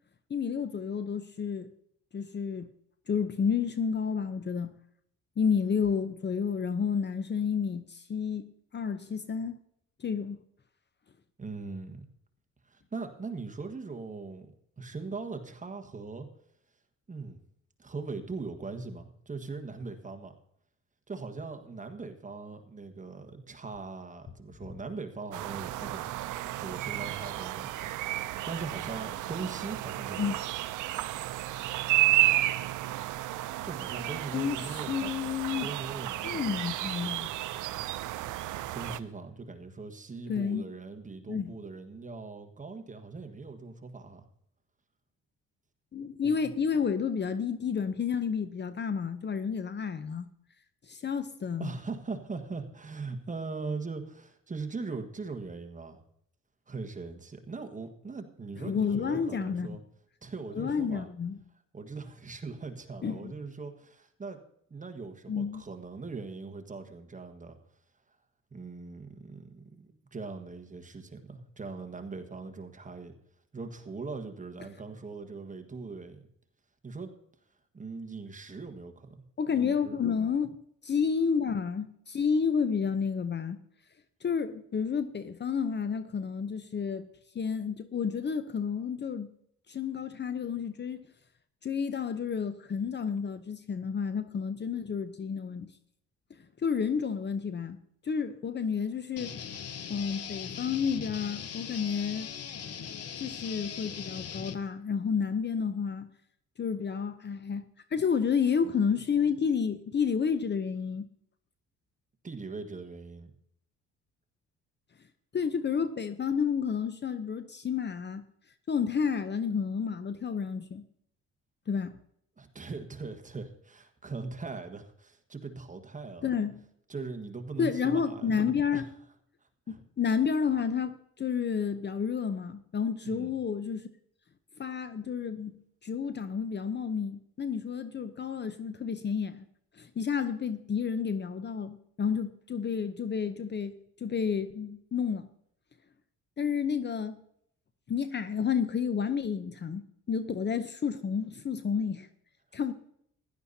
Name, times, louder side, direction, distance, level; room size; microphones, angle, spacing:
voice 1, 0.3-1.7 2.1-2.7 3.1-4.8 5.4-8.4 8.7-9.6 10.0-10.4 30.2-30.4 34.3-34.6 34.9-35.7 36.2-37.3 40.3-40.7 41.3-41.5 45.9-50.2 50.9-51.7 58.6-59.8 60.5-61.4 63.0-63.3 65.3-65.6 79.4-80.6 80.8-83.6 84.2-87.1 87.3-89.3 89.7-91.1 91.6-95.7 96.6-97.8 98.0-99.3 99.9-102.3 103.2-106.1 106.6-107.6 107.9-111.1 115.3-118.2 118.7-120.8 121.7-121.9 126.2-126.6 127.6-128.9 129.7-133.9 134.6-139.5 139.8-143.7 144.0-145.3 146.4-147.1 147.9-149.8 150.1-152.1 152.5-152.7, left 6 dB, 35° left, 0.7 m, -30 dB
voice 2, 11.4-12.0 12.7-16.3 17.1-17.4 17.8-20.3 21.1-26.3 26.6-27.9 28.4-30.6 33.6-35.1 35.6-36.4 38.7-44.3 51.6-56.0 56.7-59.8 60.2-61.1 61.7-64.4 64.7-67.6 68.5-73.1 73.5-76.2 76.8-77.1 77.7-79.2 79.8-80.0 112.2-113.3 122.4-126.3 126.9-128.4 128.7-128.8 129.7-129.8 133.0-133.3, right 4 dB, 25° right, 1.5 m, -40 dB
sound 1, 25.3-39.0, right 15 dB, 80° right, 0.6 m, -32 dB
sound 2, 99.2-104.5, left 7 dB, 55° left, 1.0 m, -40 dB
16.0 x 11.0 x 2.8 m
cardioid pair, 90°, 30 cm